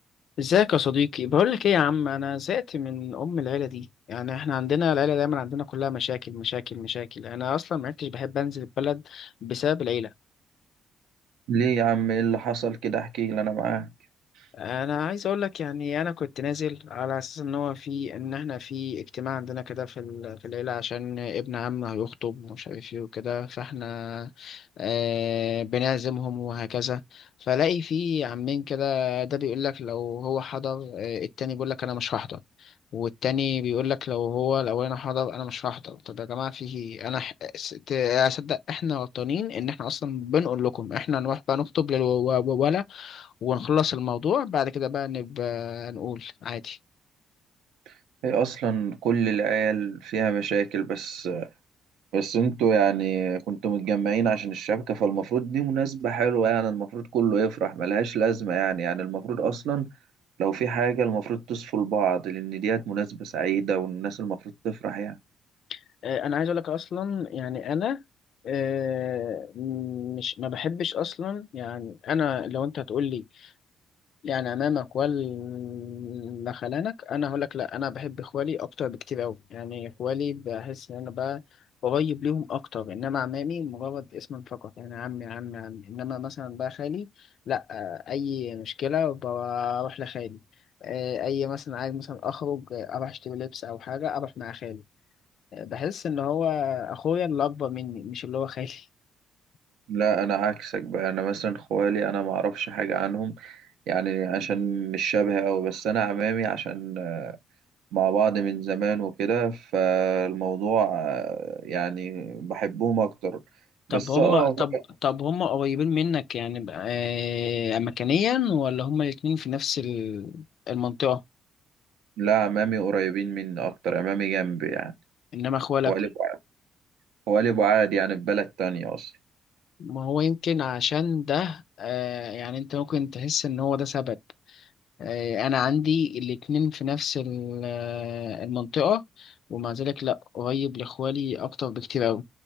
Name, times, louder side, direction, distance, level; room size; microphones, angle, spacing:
voice 1, 0.4-10.1 14.5-32.4 32.9-46.8 65.7-68.0 68.4-73.5 74.2-81.4 81.8-87.1 87.5-90.4 90.8-94.8 95.5-98.8 113.9-121.2 125.3-125.9 129.8-134.2 134.5-134.6 135.0-142.2, left 8 dB, 65° left, 0.3 m, -29 dB
voice 2, 11.5-13.9 47.9-48.0 48.2-51.5 52.1-59.9 60.4-64.4 64.6-65.2 99.9-103.6 103.9-107.4 107.9-113.4 113.9-114.8 122.2-124.9 125.9-126.4 127.3-129.1, right 7 dB, 90° right, 0.5 m, -26 dB
3.1 x 2.2 x 4.1 m
cardioid pair, 90°, 0 cm